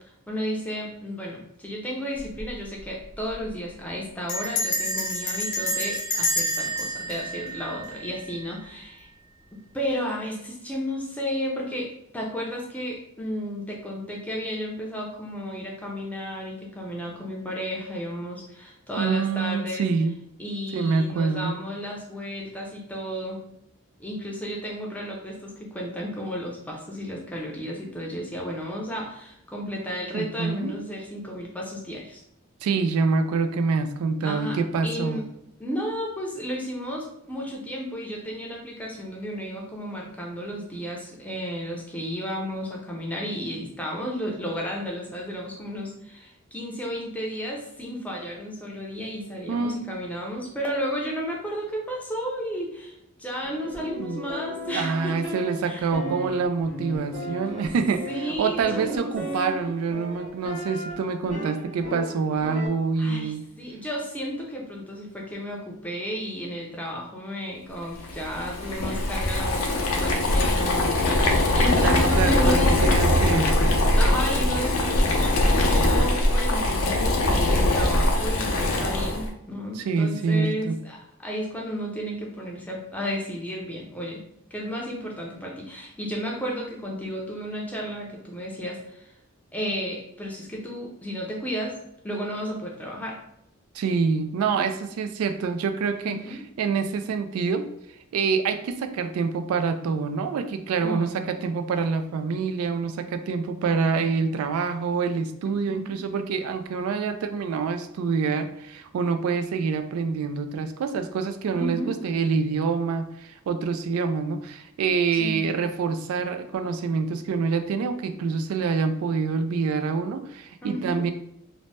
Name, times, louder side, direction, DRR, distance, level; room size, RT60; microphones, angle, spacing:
voice 1, 0.3-9.1 9.7-19.9 20.4-23.4 24.0-32.2 34.2-34.6 34.8-35.2 35.6-55.4 55.6-55.9 58.0-59.1 59.5-59.8 63.0-73.0 73.9-84.2 84.5-89.1 89.5-91.8 92.0-93.2 94.5-94.6 96.1-96.4 100.8-101.2 105.4-106.0 111.5-112.0 115.2-115.5 120.6-121.0, equal, 5° left, -2 dB, 0.5 m, -33 dB
Bell, 2.2-2.5 2.8-2.9 3.1-3.5 4.3-8.4, left 1 dB, 50° left, 0.6 m, -28 dB
voice 2, 19.0-20.1 20.7-21.6 30.1-30.7 32.6-35.2 49.5-49.8 54.0-54.2 54.7-58.0 58.4-63.4 71.6-73.7 79.8-80.8 93.7-96.2 96.6-97.7 98.1-121.1, right 5 dB, 90° right, 12 dB, 0.3 m, -26 dB
Jazz Chords, 53.4-62.7, equal, 35° right, 0.9 m, -36 dB
Boiling, 68.0-79.3, left 1 dB, 90° left, 0.5 m, -22 dB
2.6 x 2.0 x 3.2 m, 0.79 s
head